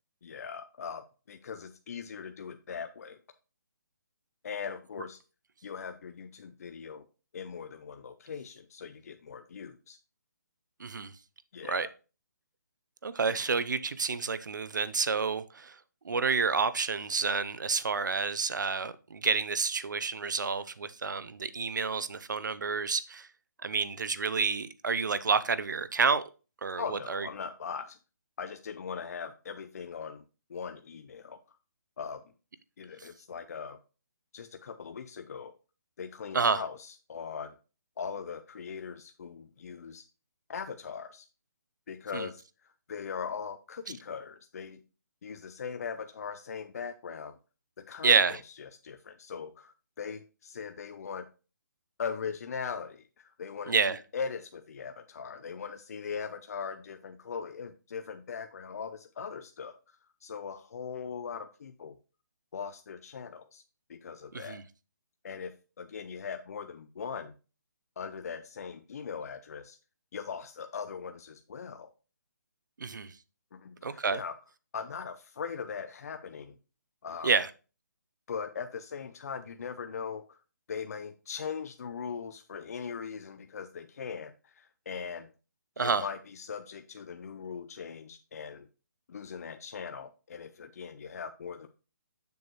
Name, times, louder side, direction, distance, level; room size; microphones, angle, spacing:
voice 1, 0.2-3.2 4.4-5.2 5.6-7.0 7.3-10.0 11.5-11.9 26.8-28.0 28.4-30.2 30.5-31.4 32.0-32.2 32.8-33.8 34.3-35.5 36.0-37.6 38.0-40.0 40.5-41.3 41.9-44.8 45.2-47.4 47.8-51.3 52.0-59.8 60.2-62.0 62.5-63.6 63.9-64.6 65.2-67.3 68.0-69.8 70.1-71.9 73.5-74.4 74.7-76.6 77.0-77.3 78.3-80.4 80.7-85.3 85.8-88.7 89.1-91.7, left 6 dB, 55° left, 0.6 m, -40 dB
voice 2, 10.8-11.1 11.7-11.9 13.0-15.8 16.0-23.3 23.6-26.2 26.6-27.3 33.0-33.1 36.3-36.6 42.1-42.3 48.0-48.4 53.7-54.0 64.3-64.6 72.8-73.1 73.8-74.2 77.2-77.5 85.8-86.0, right 5 dB, 80° right, 0.7 m, -29 dB
6.9 x 6.2 x 3.1 m
hypercardioid pair, 160°, 10 cm